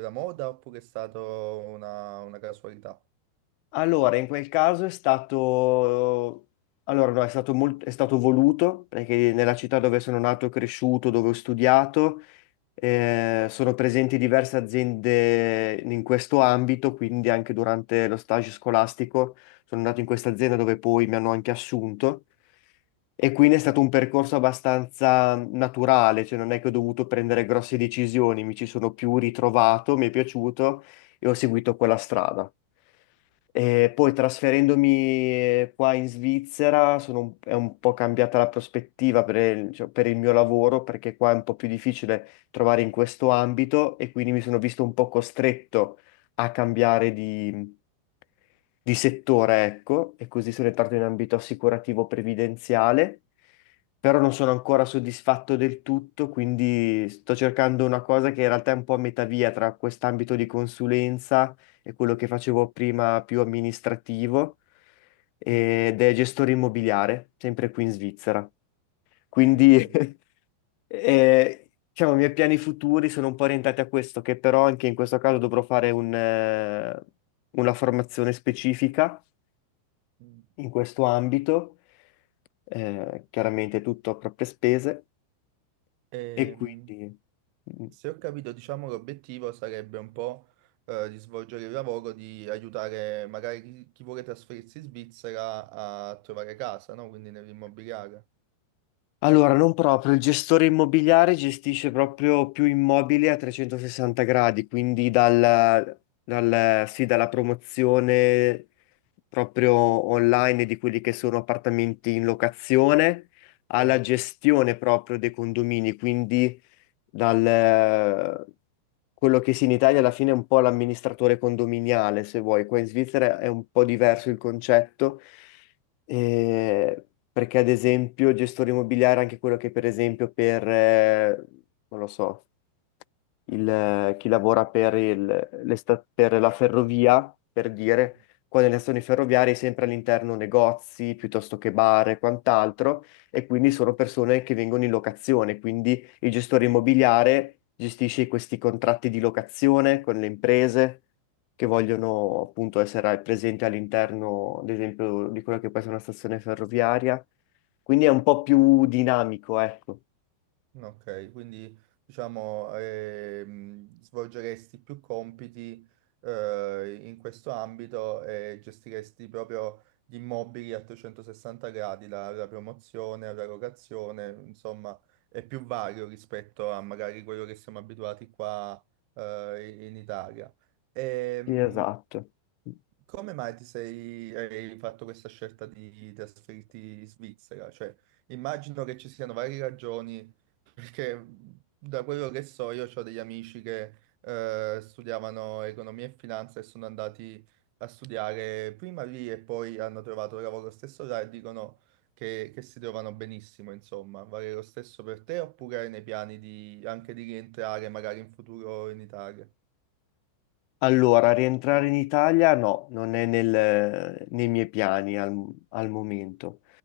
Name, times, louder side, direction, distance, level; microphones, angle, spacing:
voice 1, 0.0-3.0 65.5-65.7 80.2-80.4 86.1-86.9 87.9-90.5 90.9-98.2 113.8-114.0 160.7-161.8 162.1-165.9 166.2-169.8 170.1-175.0 175.3-178.8 179.2-180.5 181.0-181.9 183.1-188.0 188.3-190.3 190.8-194.0 194.2-197.4 197.8-201.8 202.2-209.5, right 20 dB, 85° right, 3.0 m, -36 dB
voice 2, 3.7-6.4 6.9-12.3 12.8-19.3 19.7-22.2 23.2-30.8 31.2-32.5 33.6-46.0 46.4-47.7 48.9-53.2 54.0-61.5 61.9-64.5 65.5-68.5 69.3-70.1 70.9-71.6 72.0-77.0 77.5-79.2 80.6-81.7 82.7-85.0 86.4-87.1 87.7-87.9 99.2-106.0 106.3-108.6 109.3-113.2 113.7-116.6 117.1-118.5 119.2-125.5 126.1-127.0 127.4-131.5 131.9-132.4 133.5-138.1 138.5-143.0 143.3-147.5 147.8-151.0 151.6-157.2 157.9-160.0 181.5-182.2 182.7-182.8 210.8-216.6, left 24 dB, 85° left, 3.0 m, -23 dB
omnidirectional pair, 5.4 m